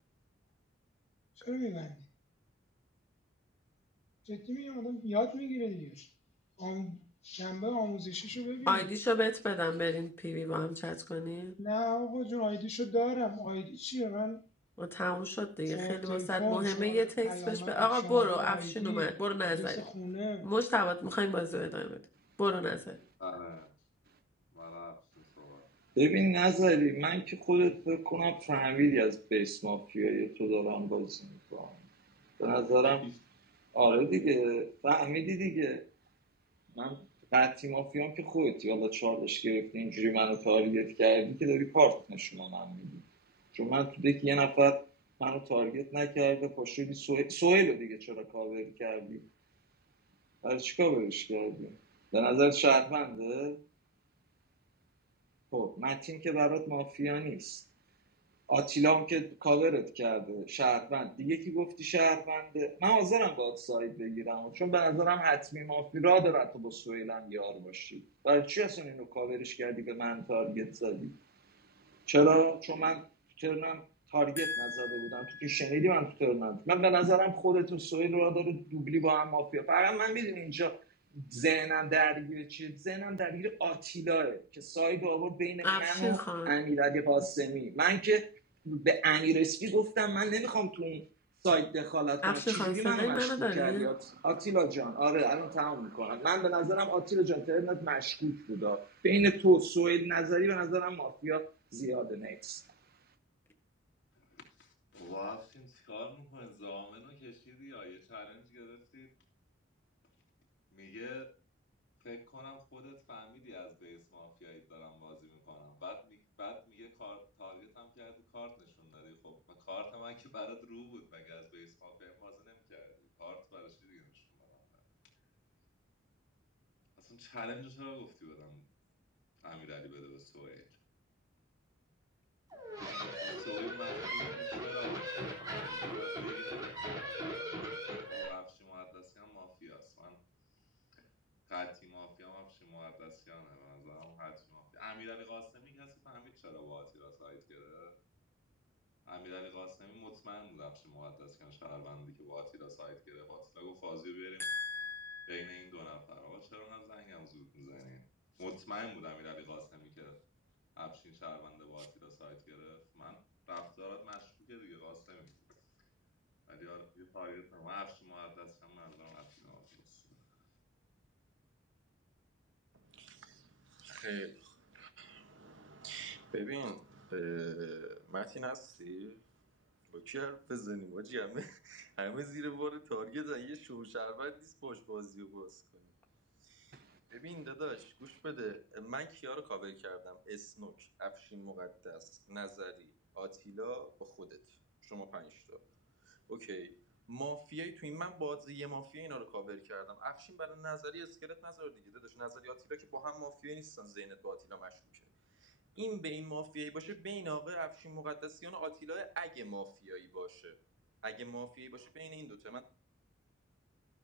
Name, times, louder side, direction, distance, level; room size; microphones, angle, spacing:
voice 1, 1.4-1.9 4.3-6.1 6.6-8.9 11.6-14.4 15.7-19.1 19.4-20.4, left 1 dB, 35° left, 1.8 m, -36 dB
voice 2, 8.7-11.5 14.8-19.8 20.4-22.0 22.4-23.0 74.4-75.8 85.6-86.5 92.2-93.9 154.4-155.3, left 1 dB, 10° left, 1.4 m, -33 dB
voice 3, 23.2-23.7 24.5-25.6 32.8-33.1 104.1-109.1 110.7-111.3 112.0-119.3 119.6-122.9 123.2-124.6 127.0-128.6 129.4-130.6 133.1-140.2 141.5-147.9 149.1-154.5 155.3-158.0 158.4-160.1 160.8-163.2 163.5-165.3 166.5-169.8, left 2 dB, 70° left, 3.2 m, -48 dB
voice 4, 26.0-31.8 32.4-33.0 33.7-35.8 36.8-37.0 37.3-43.0 43.5-44.8 45.2-49.2 50.4-51.7 52.1-53.6 55.5-57.6 58.5-71.1 72.1-73.0 73.4-73.8 74.1-80.7 81.2-86.2 86.5-88.2 88.6-91.0 91.4-94.0 94.2-101.4 101.7-102.6, right 3 dB, 55° right, 0.9 m, -30 dB
sound 1, 132.5-138.2, equal, 20° right, 3.5 m, -40 dB
voice 5, 172.8-179.2 179.9-185.9 186.4-186.8 187.1-194.4 194.8-195.6 196.1-196.7 197.1-204.8 205.4-210.6 211.0-212.6, right 3 dB, 80° right, 1.2 m, -43 dB
13.5 x 12.0 x 2.8 m
head